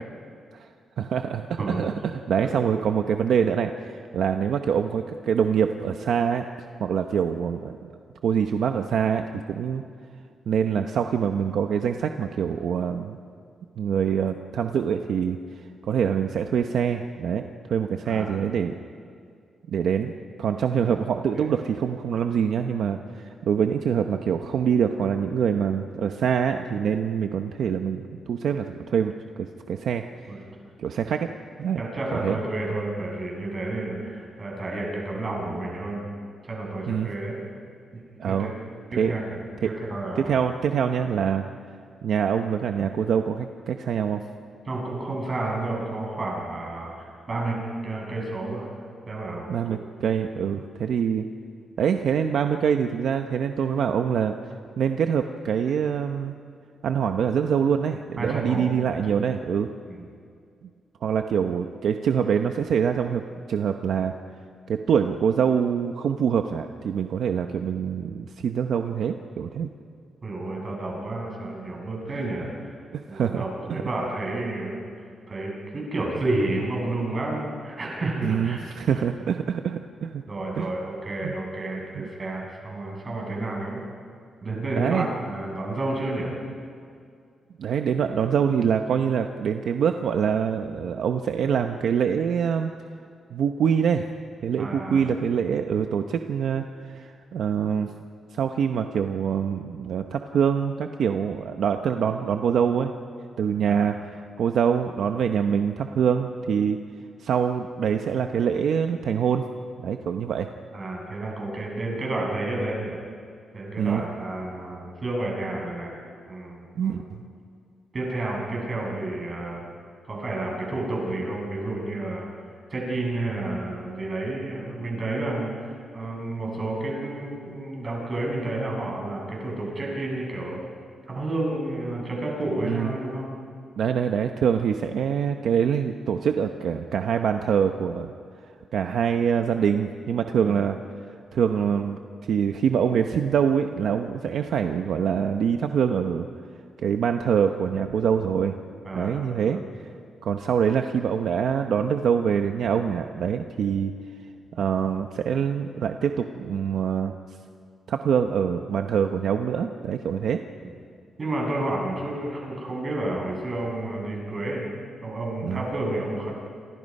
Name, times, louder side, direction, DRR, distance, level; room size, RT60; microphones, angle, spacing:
voice 1, 1.0-1.4 1.7-6.5 6.8-7.8 8.2-9.8 10.5-13.2 13.8-15.4 15.8-17.4 17.7-18.7 19.7-20.1 20.4-30.0 30.8-31.3 31.6-31.8 32.1-32.4 36.9-37.1 38.2-38.5 39.0-39.1 39.6-39.7 40.2-41.4 42.0-44.2 49.5-51.2 51.8-54.3 54.8-56.3 56.8-59.7 61.0-63.2 63.5-64.1 64.7-69.7 72.9-73.4 73.7-73.8 78.2-80.2 80.6-80.7 81.2-81.3 81.9-82.1 84.8-85.1 87.6-92.7 93.3-94.1 94.4-97.9 98.3-102.9 103.4-104.0 104.4-106.8 107.2-109.4 109.8-110.5 113.8-114.0 116.7-117.2 132.6-133.0 133.8-138.1 138.7-140.8 141.3-146.3 146.8-148.5 148.9-149.6 150.2-153.9 154.6-157.2 157.9-160.4 165.4-165.6, right 7 dB, 70° right, 5 dB, 0.9 m, -25 dB
voice 2, 18.0-18.5 20.8-21.0 21.3-21.5 30.3-30.4 31.8-36.0 36.4-37.4 37.9-38.5 38.9-39.4 39.6-40.4 44.7-48.7 49.1-49.8 58.2-58.6 58.9-59.4 59.9-60.0 70.2-72.5 73.1-74.8 75.3-79.0 80.3-83.8 84.4-86.4 94.6-95.1 103.7-103.9 110.7-113.0 113.5-116.0 116.3-117.0 117.9-119.6 120.1-122.3 122.7-130.6 131.1-133.3 140.3-140.6 148.8-149.6 160.6-160.7 161.2-164.7 165.0-166.3, right 2 dB, 30° right, -2 dB, 7.5 m, -30 dB
28.0 x 28.0 x 5.5 m, 2.3 s
wide cardioid pair, 155°, 0 cm